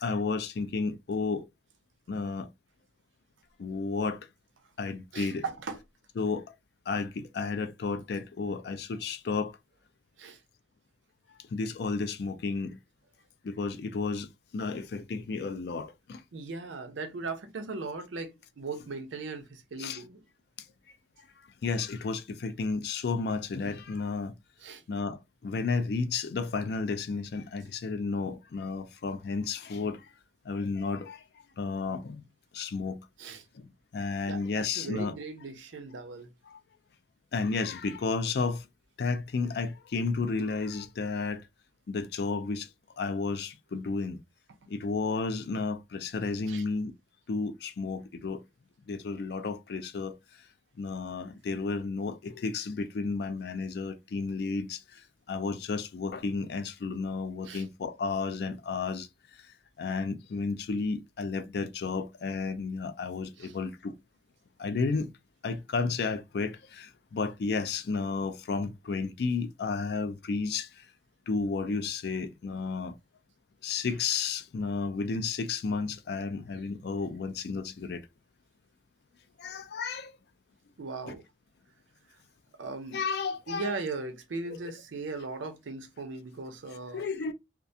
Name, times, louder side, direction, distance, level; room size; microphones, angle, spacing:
voice 1, 0.0-1.5 2.1-2.5 3.6-4.2 4.8-5.4 6.2-6.5 6.9-9.6 11.5-12.8 13.4-16.2 19.8-20.0 21.6-24.3 24.9-30.1 30.4-31.2 31.6-32.2 32.5-33.1 33.5-35.1 36.5-36.6 37.3-38.7 39.0-41.5 41.9-42.7 43.0-44.2 44.7-46.9 47.3-48.4 48.9-50.5 50.8-59.1 59.4-63.9 64.6-65.1 65.4-70.9 71.3-72.9 73.6-78.0 79.4-80.1 81.1-81.2 82.9-83.8 84.5-84.6 86.9-87.3, left 4 dB, 60° left, 0.4 m, -32 dB
voice 2, 5.1-5.8 10.2-10.4 16.3-20.2 24.6-24.8 33.2-33.4 34.2-36.3 46.5-46.6 57.4-57.6 63.4-63.5 80.8-81.2 82.6-83.0 83.5-87.1, right 3 dB, 85° right, 0.5 m, -38 dB
2.4 x 2.2 x 2.6 m
head